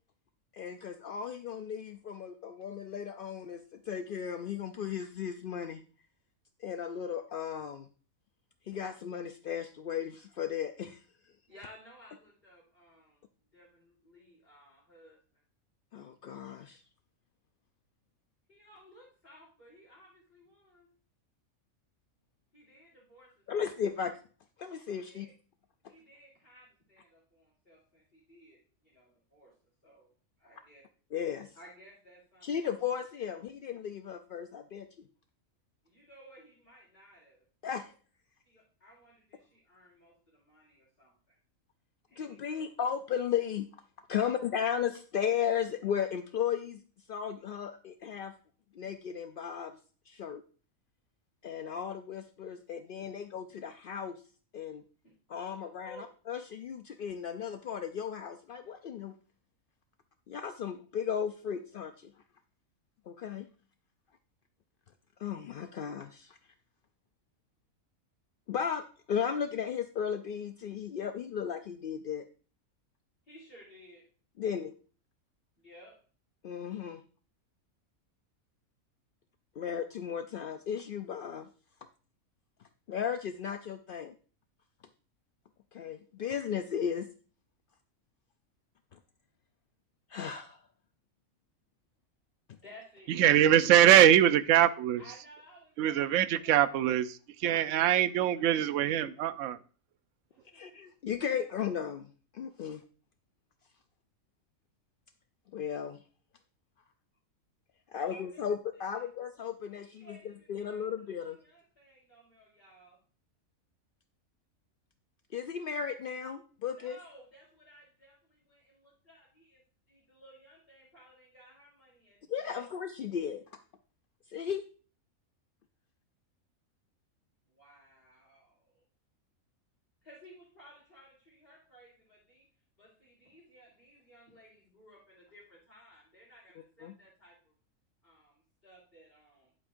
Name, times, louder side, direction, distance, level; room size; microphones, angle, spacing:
voice 1, 0.5-3.6 3.9-5.8 6.6-7.9 8.7-11.0 15.9-16.8 23.5-24.1 24.6-25.3 31.1-31.5 32.4-34.9 37.6-37.8 42.2-43.7 44.1-46.8 47.1-48.3 48.8-49.8 50.1-50.4 51.4-54.2 54.5-54.8 55.3-56.0 56.3-59.1 60.3-61.9 63.1-63.5 65.2-66.4 68.5-72.2 74.4-74.7 76.4-77.0 79.6-81.5 82.9-84.1 85.7-87.1 90.1-90.6 100.5-102.1 102.3-102.8 105.5-106.0 107.9-110.0 110.5-111.4 115.3-117.0 122.3-123.4 124.3-124.6 136.8-136.9, left 8 dB, 65° left, 0.5 m, -35 dB
voice 2, 11.5-13.3 13.5-15.4 18.5-20.9 22.5-23.7 24.9-25.4 25.9-29.5 29.8-30.1 30.4-30.8 31.5-32.5 35.8-37.9 38.4-41.4 42.1-42.6 44.2-44.4 53.0-53.2 55.0-55.1 55.8-56.1 73.2-74.1 75.6-76.0 92.6-93.2 95.0-97.0 97.4-98.7 100.3-100.8 107.9-108.2 108.7-109.1 109.8-113.0 116.7-119.6 119.9-122.6 127.5-128.8 130.0-132.5 132.8-137.5 138.0-139.5, equal, 40° left, 3.8 m, -57 dB
voice 3, 93.2-95.0 95.8-99.6, right 11 dB, 70° right, 0.9 m, -23 dB
11.0 x 8.5 x 2.6 m
omnidirectional pair, 1.5 m